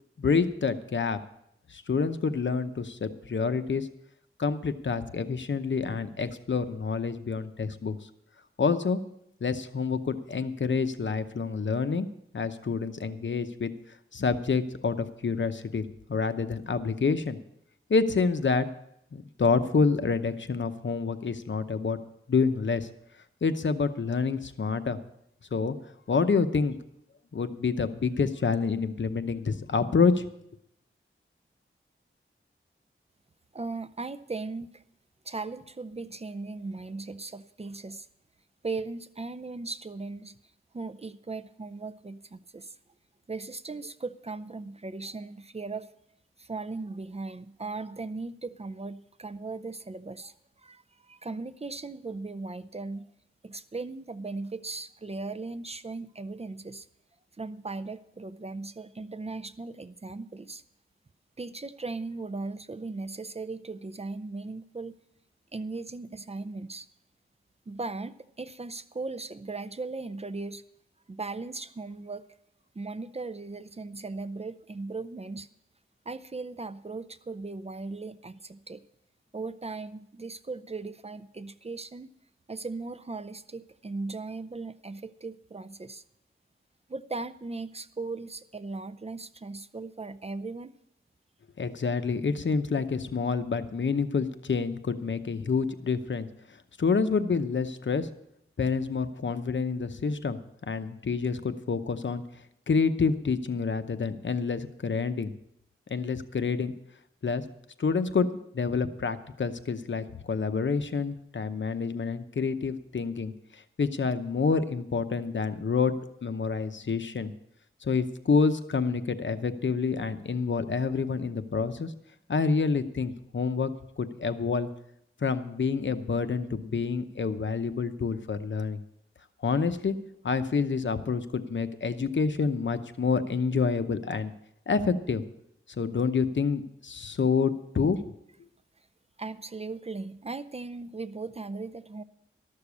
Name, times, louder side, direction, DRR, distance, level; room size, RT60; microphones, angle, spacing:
voice 1, 0.2-1.2 1.7-3.9 4.4-8.0 8.6-9.0 9.4-12.1 12.3-13.7 14.1-17.4 17.9-18.7 19.1-22.0 22.3-22.9 23.4-25.0 25.5-25.8 26.1-26.8 27.3-30.3 91.6-96.3 96.8-98.1 98.6-102.2 102.7-105.3 105.9-106.7 107.2-107.4 107.8-108.3 108.5-113.3 113.8-115.9 116.2-117.3 117.8-121.9 122.3-123.7 124.0-124.7 125.2-128.8 129.4-130.0 130.2-134.3 134.7-135.2 135.8-138.1, left 5 dB, 60° left, 10 dB, 0.8 m, -28 dB
voice 2, 33.5-34.8 35.2-38.1 38.6-40.3 40.7-42.8 43.3-45.9 46.4-53.1 53.4-56.9 57.4-60.6 61.4-64.9 65.5-66.9 67.7-70.6 71.1-72.3 72.7-75.5 76.1-78.8 79.3-82.1 82.5-86.0 86.9-90.7 139.2-142.0, right 3 dB, 30° right, 12 dB, 0.5 m, -38 dB
13.0 x 6.6 x 8.4 m, 0.78 s
wide cardioid pair, 75°, 21 cm